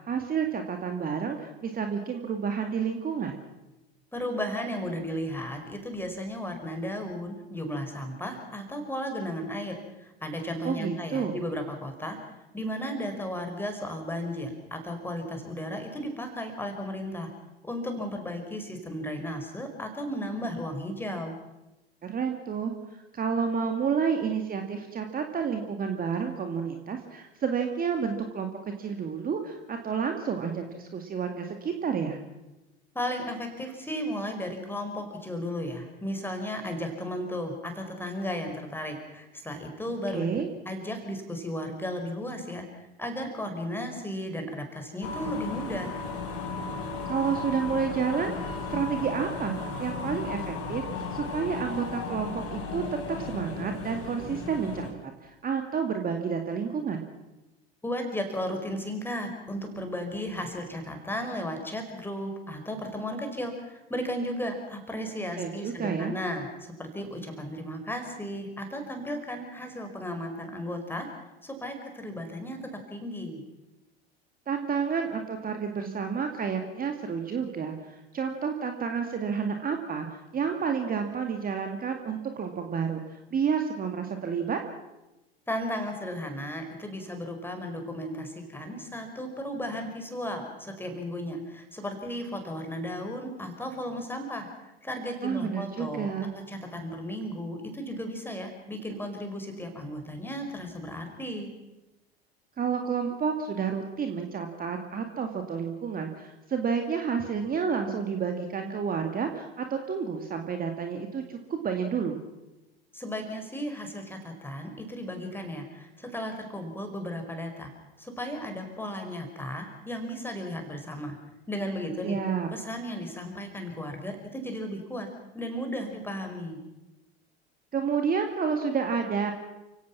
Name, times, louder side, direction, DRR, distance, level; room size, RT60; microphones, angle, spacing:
voice 1, 0.1-3.4 10.6-11.4 22.0-28.5 28.8-32.2 40.1-40.5 47.1-52.8 53.3-57.0 65.4-66.1 74.5-84.6 95.2-96.3 102.6-112.2 122.0-122.5 127.7-129.3, right 6 dB, 25° right, 5 dB, 2.1 m, -30 dB
voice 2, 4.1-12.2 12.5-17.3 17.6-21.3 32.9-40.4 40.6-46.0 57.8-71.1 71.4-73.4 85.5-94.5 94.8-101.5 112.9-117.7 118.0-121.1 121.5-122.2 122.5-125.1 125.3-126.6, equal, 5° left, 4 dB, 5.1 m, -35 dB
sound 1, 45.0-54.9, left 4 dB, 45° left, 5.4 m, -35 dB
29.5 x 17.0 x 6.0 m, 1.0 s
figure-of-eight pair, 75°, 32 cm